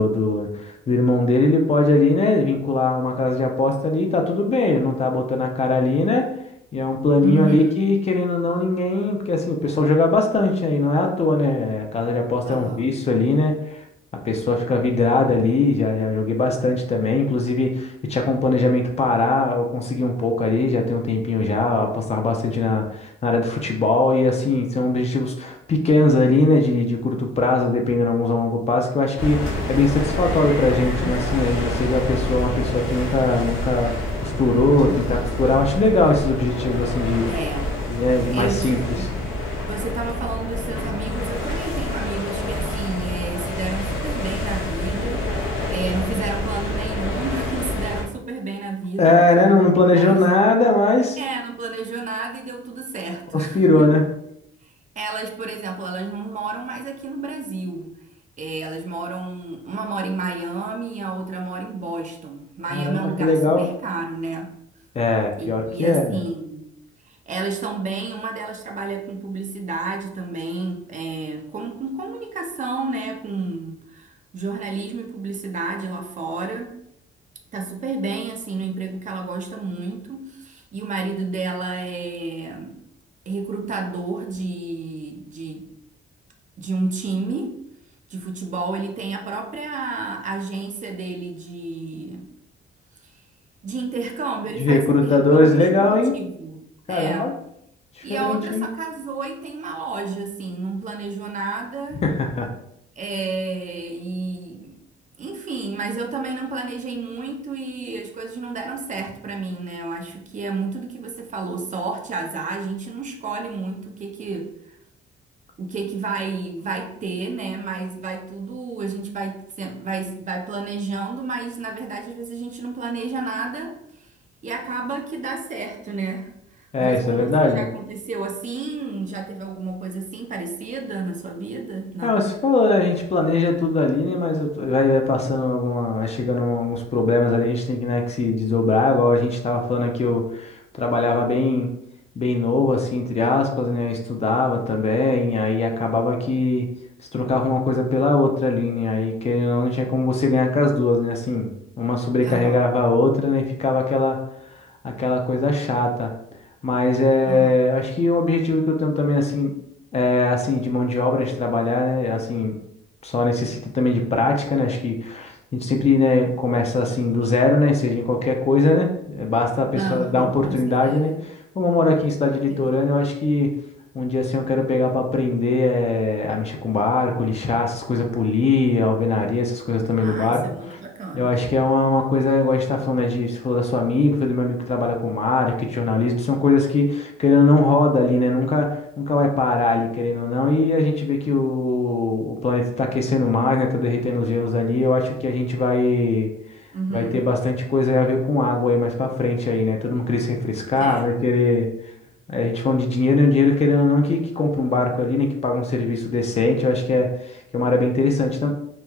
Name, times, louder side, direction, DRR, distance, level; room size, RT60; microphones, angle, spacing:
voice 1, 0.0-6.3 6.7-13.8 14.2-33.9 34.2-37.3 37.9-39.1 49.0-51.2 53.3-54.0 62.7-63.7 65.0-66.2 94.6-96.1 96.9-97.3 98.0-98.7 101.9-102.5 126.7-127.7 132.0-141.7 142.2-146.7 147.1-151.5 151.8-154.2 154.8-156.1 156.6-159.5 159.9-162.6 163.0-171.1 171.6-173.5 173.9-180.4 180.7-180.8 181.1-196.3 196.9-201.7 202.3-208.5, left 3 dB, 35° left, 3 dB, 0.4 m, -20 dB
voice 2, 7.2-7.8 12.4-12.9 31.0-31.3 34.9-35.2 37.3-37.7 38.3-39.2 39.7-49.2 50.0-50.3 51.2-53.9 55.0-57.9 58.4-64.5 65.4-66.6 67.1-76.8 77.5-82.8 83.3-85.7 86.6-87.6 88.1-92.3 93.6-96.6 96.9-97.3 98.0-102.0 103.0-104.8 105.2-114.5 115.6-123.8 124.4-132.2 152.2-152.6 157.3-157.6 169.7-171.2 172.5-172.7 180.0-181.3 196.7-197.3 200.8-201.1, right 4 dB, 40° right, 3 dB, 0.5 m, -30 dB
sound 1, 29.2-48.0, left 1 dB, 80° left, 0.6 m, -27 dB
3.0 x 2.2 x 2.2 m, 0.76 s
cardioid pair, 90°, 20 cm